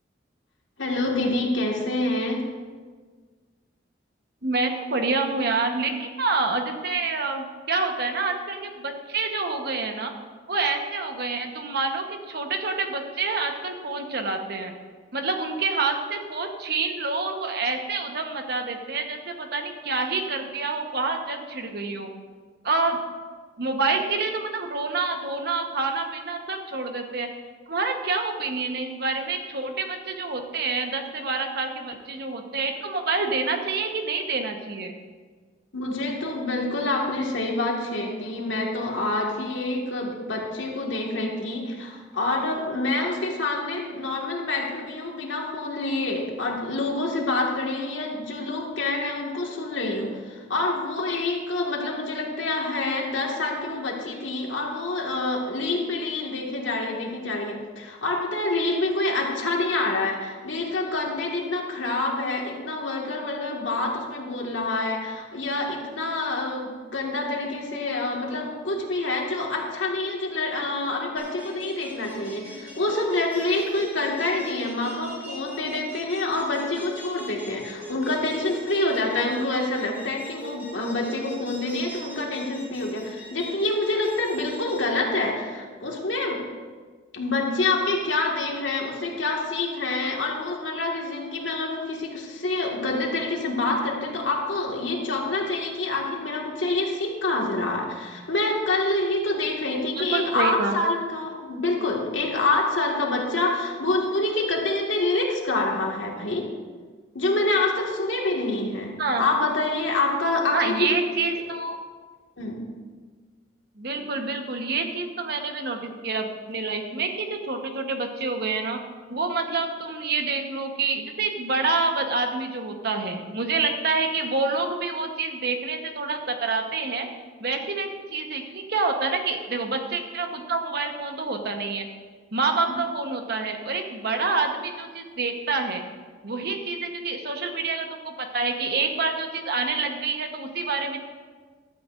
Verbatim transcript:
Hello दीदी, कैसे हैं? मैं तो बढ़िया हूँ यार। लेकिन ना जैसे अ, क्या होता है ना, आजकल के बच्चे जो हो गए हैं ना, वो ऐसे हो गए हैं। तुम मानो कि छोटे छोटे बच्चे आजकल फोन चलाते हैं। मतलब उनके हाथ से फोन छीन लो और वो ऐसे उधम मचा देते हैं जैसे पता नहीं क्या ही कर दिया हो, वहां जंग छिड़ गई हो। आ, मोबाइल के लिए तो मतलब रोना धोना खाना पीना सब छोड़ देते हैं। तुम्हारा क्या ओपिनियन है इस बारे में? छोटे बच्चे जो होते हैं, दस से बारह साल के बच्चे जो होते हैं, इनको मोबाइल देना चाहिए कि नहीं देना चाहिए? मुझे तो बिल्कुल आपने सही बात छेड़ दी। मैं तो आज ही एक बच्चे को देख रही थी, और मैं उसके सामने नॉर्मल बैठी हुई हूँ बिना फोन लिए, और लोगों से बात कर रही हूँ या जो लोग कह रहे हैं उनको सुन रही हूँ। और वो एक मतलब मुझे लगता है दस साल की वो बच्ची थी, और वो अ, रील पे रील देखे जा रही है, देखी जा रही है। और पता है, रील में कोई अच्छा नहीं आ रहा है। रील का कंटेंट इतना खराब है, इतना वल्गर वल्गर बात उसमें बोल रहा है, या इतना अ, गंदा तरीके से अ, मतलब कुछ भी है जो अच्छा नहीं है, जो लड़, अ, अभी बच्चे को नहीं देखना चाहिए। वो सब रेगुलेट कोई करता ही नहीं है। माँ बाप फोन दे देते हैं और बच्चे को छोड़ देते हैं। उनका टेंशन फ्री हो जाता है, उनको ऐसा लगता है कि वो अ, बच्चे को फोन दे दिए तो उनका टेंशन फ्री हो गया। जबकि ये मुझे लगता है बिल्कुल गलत है। उसमें बच्चे आपके क्या देख रहे हैं, उससे क्या सीख रहे हैं, और रोजमर्रा की जिंदगी में अगर वो किसी से गंदे तरीके से बात करते हैं तो आपको ये चौंकना चाहिए कि आखिर मेरा बच्चा ये सीख कहाँ से रहा है। मैं कल ही तो देख रही थी कि बिल्कुल एक सही आठ कहा। साल का बिल्कुल एक आठ साल का बच्चा भोजपुरी के गंदे गंदे लिरिक्स गा रहा है भाई, जो मैंने आज तक सुने भी नहीं है। हाँ आप बताइए, आपका हाँ, आपने किस। ये चीज तो हम्म। बिल्कुल बिल्कुल, ये चीज तो मैंने भी नोटिस किया अपनी लाइफ में कि जो छोटे छोटे बच्चे हो गए हैं ना, वो मतलब तुम ये देख लो कि जैसे एक बड़ा ब- आदमी जो होता है, मुझे लगता है कि वो लोग भी वो चीज देखने से थोड़ा कतराते हैं। वैसी वैसी चीजें, क्योंकि क्या होता है ना कि देखो, बच्चे का खुद का मोबाइल फोन तो होता नहीं है, माँ बाप का फोन होता है, और एक बड़ा आदमी जो चीज देखता है वही चीज है। क्योंकि सोशल मीडिया का तुमको पता है कि एक बार जो चीज आने लग गई है तो उसी बारे में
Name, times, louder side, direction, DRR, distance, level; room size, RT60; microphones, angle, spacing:
voice 1, 0.8-2.4 35.7-86.4 87.1-106.5 107.1-110.9 111.1-111.2 112.4-112.6, left 2 dB, 85° left, 0 dB, 1.9 m, -27 dB
voice 2, 4.4-10.1 10.5-14.7 15.1-22.1 22.6-23.0 23.6-27.3 27.7-34.9 100.0-100.8 109.0-109.3 110.5-111.8 113.8-118.8 119.1-127.1 127.4-131.9 132.3-135.8 136.2-141.0, right 3 dB, 55° right, 4 dB, 1.2 m, -27 dB
sound 1, 71.2-84.8, right 1 dB, 10° right, 2.8 m, -40 dB
15.0 x 12.0 x 2.6 m, 1.5 s
head